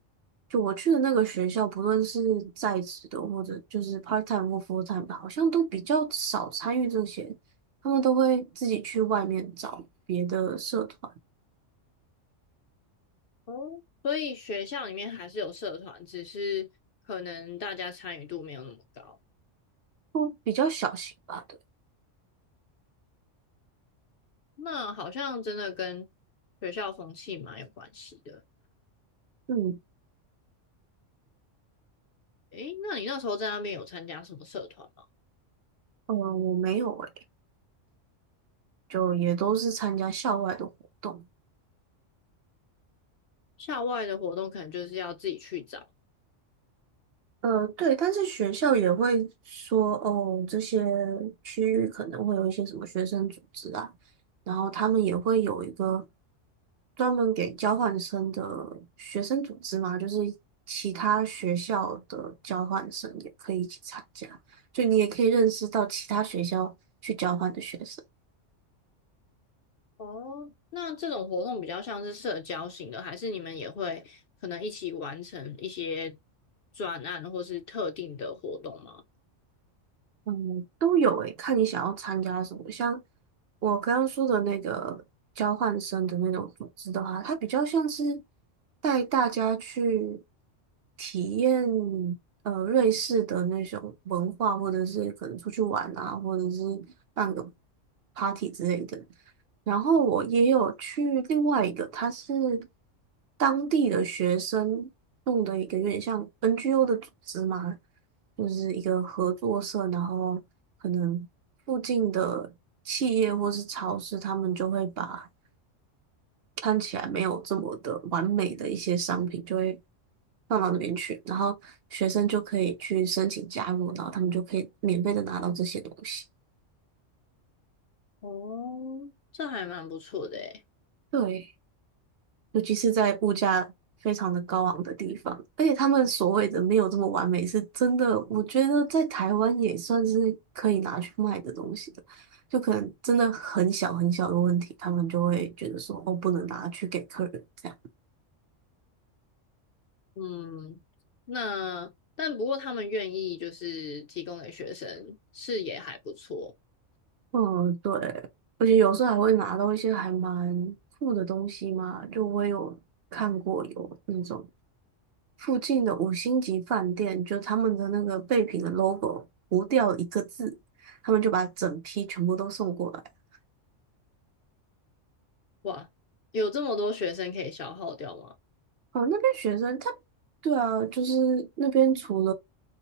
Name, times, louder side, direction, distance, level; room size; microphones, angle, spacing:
voice 1, 0.5-7.3 7.8-9.8 10.1-11.1 20.1-21.4 29.5-29.8 36.1-37.1 38.9-40.7 41.0-41.2 47.4-53.9 54.5-56.1 57.0-60.3 60.7-64.4 64.7-66.7 67.0-68.0 80.3-83.0 83.6-85.0 85.4-88.2 88.8-90.2 91.0-92.2 92.4-96.9 97.2-97.5 98.2-99.0 99.7-102.7 103.4-104.9 105.3-107.8 108.4-110.4 110.8-111.3 111.7-112.5 112.9-115.3 116.6-119.8 120.5-126.2 131.1-131.5 132.5-133.7 134.0-142.2 142.5-147.7 157.3-158.3 158.6-160.7 161.0-162.8 163.1-164.4 165.4-169.2 169.5-170.6 170.8-173.0 178.9-180.0 180.4-182.3, right 7 dB, 60° right, 0.8 m, -27 dB
voice 2, 13.5-16.7 17.1-19.2 24.6-26.1 26.6-28.4 32.5-35.1 43.6-45.9 70.0-76.2 76.7-79.0 128.2-130.6 150.2-150.8 151.3-151.9 152.2-156.5 175.6-175.9 176.3-178.3, left 4 dB, 60° left, 0.6 m, -35 dB
3.9 x 2.6 x 2.8 m
omnidirectional pair, 1.3 m